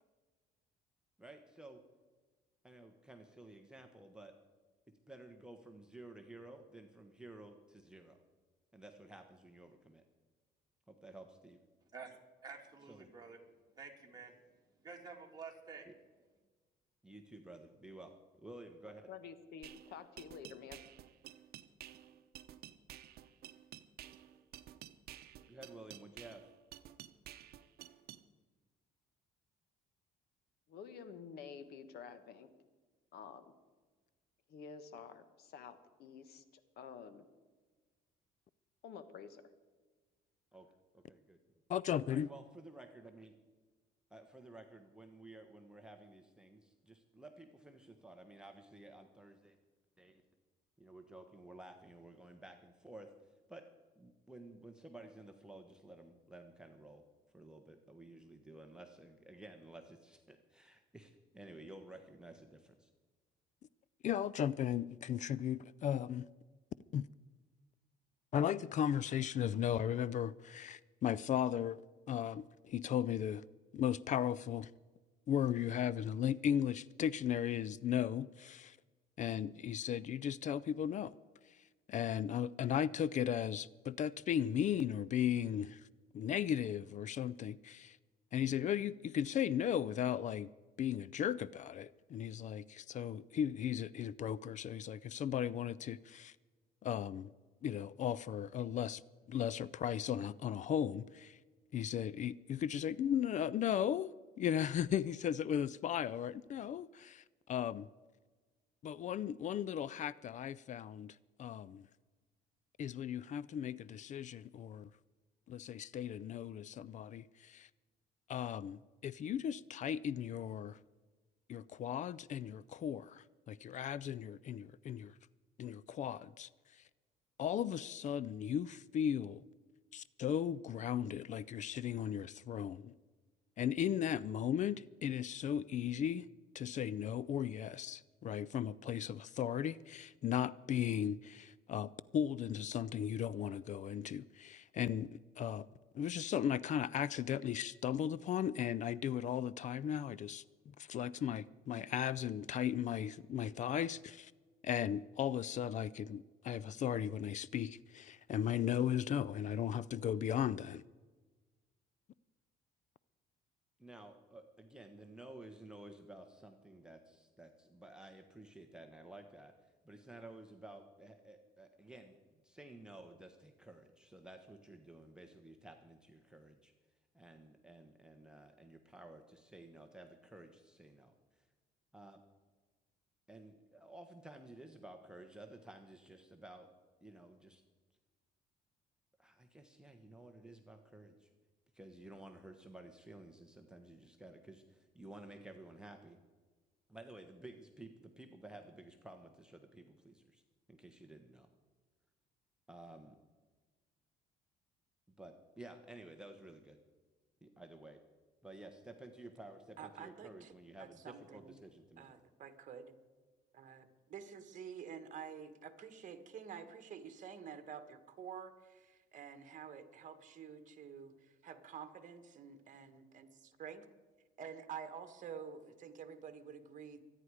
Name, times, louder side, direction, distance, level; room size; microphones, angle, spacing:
voice 1, 1.2-1.8 2.6-4.3 5.1-8.2 8.7-10.0 10.9-11.6 12.9-13.1 15.9-16.0 17.0-19.1 25.5-26.5 40.5-40.7 41.1-41.4 42.1-43.3 44.1-49.6 50.0-50.2 50.8-53.6 53.9-57.0 57.3-62.9 163.8-176.7 177.1-181.5 181.9-182.2 183.3-186.7 187.0-187.6 189.2-191.3 191.7-196.2 196.9-200.4 200.7-201.5 202.7-203.1 205.1-206.8 207.4-208.0 208.4-212.1, right 2 dB, 5° right, 1.2 m, -54 dB
voice 2, 11.9-13.4 13.7-14.3 14.7-15.9, right 5 dB, 25° right, 3.1 m, -50 dB
voice 3, 19.1-20.8 30.7-32.5 33.1-33.5 34.5-37.2 38.8-39.4, left 6 dB, 70° left, 1.4 m, -50 dB
sound 1, 19.6-28.2, right 12 dB, 65° right, 0.8 m, -53 dB
voice 4, 41.7-42.3 64.0-66.3 66.9-67.1 68.3-71.8 72.1-73.4 73.7-74.7 75.3-78.8 79.2-81.1 81.9-85.8 86.1-88.0 88.3-90.5 90.8-96.4 96.8-97.3 97.6-99.0 99.3-101.4 101.7-104.1 104.4-107.9 108.8-111.9 112.8-114.9 115.5-117.7 118.3-120.8 121.5-125.1 125.6-126.5 127.4-129.4 129.9-132.9 133.6-136.3 136.5-145.1 145.4-145.7 145.9-150.4 150.8-154.3 154.6-160.8, left 9 dB, 45° left, 0.4 m, -36 dB
voice 5, 209.8-210.5 210.8-211.6 212.0-212.9 213.5-223.9 224.4-227.0, right 7 dB, 50° right, 1.6 m, -49 dB
25.0 x 9.9 x 4.9 m
cardioid pair, 110°, 17 cm